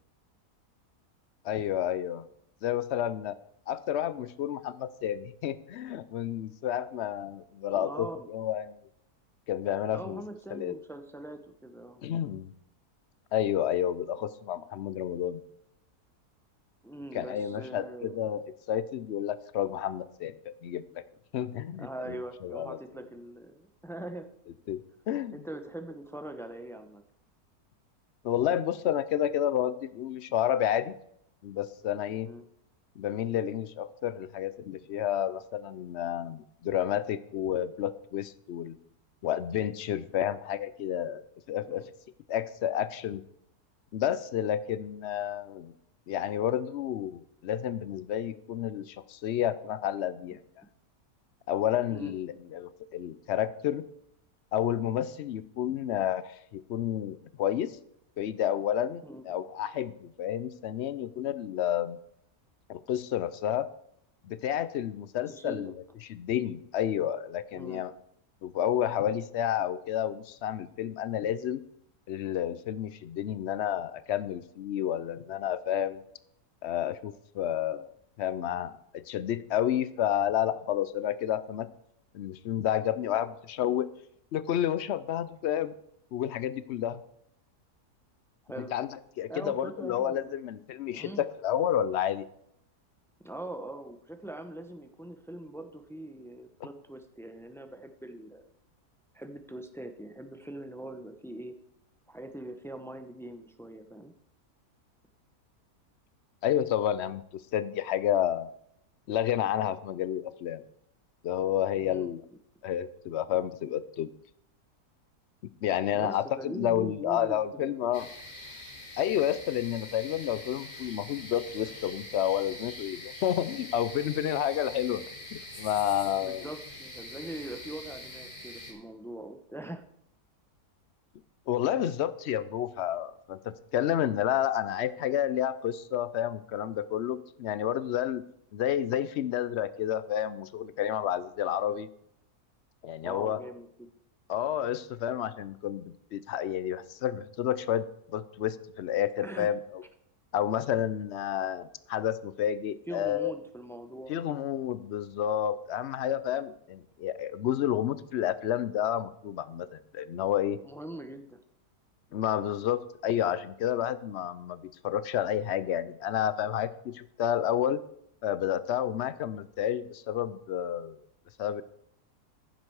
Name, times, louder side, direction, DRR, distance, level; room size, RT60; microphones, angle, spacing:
voice 1, 1.4-2.3 2.6-3.4 3.7-8.8 9.5-10.2 10.5-10.8 12.0-12.5 13.3-15.4 17.1-21.0 21.3-22.2 22.4-22.8 24.7-24.8 25.1-25.4 28.2-30.9 31.4-32.3 33.0-38.8 39.2-41.8 42.3-43.2 43.9-45.7 46.1-50.4 51.5-53.8 54.5-57.7 58.2-62.0 62.7-63.7 64.2-65.7 66.1-67.9 68.4-71.6 72.1-76.0 76.6-77.9 78.2-81.7 82.1-83.9 84.3-85.7 86.1-87.0 88.6-92.3 106.4-108.5 109.1-110.6 111.2-112.2 112.6-114.1 115.6-118.1 118.9-125.0 125.3-126.5 131.5-138.2 138.5-141.9 142.8-143.4 144.3-149.8 150.3-153.3 154.1-160.6 162.1-167.8 168.2-171.0 171.4-171.6, left 11 dB, 70° left, 16 dB, 0.6 m, -30 dB
voice 2, 7.7-8.3 9.9-12.0 16.8-18.2 21.8-24.3 25.3-27.0 32.2-32.4 41.6-41.9 51.9-52.1 59.0-59.2 65.3-65.7 67.5-67.8 88.4-88.7 89.3-90.3 90.9-91.2 93.2-98.4 99.1-101.6 102.1-104.1 111.8-112.1 115.9-118.1 126.1-129.8 143.0-143.9 149.2-149.5 152.9-154.1 160.6-161.4, right 1 dB, 5° left, 7 dB, 0.5 m, -42 dB
sound 1, 117.9-128.7, left 1 dB, 30° left, 2.7 m, -44 dB
10.5 x 9.8 x 4.7 m, 0.75 s
omnidirectional pair, 1.7 m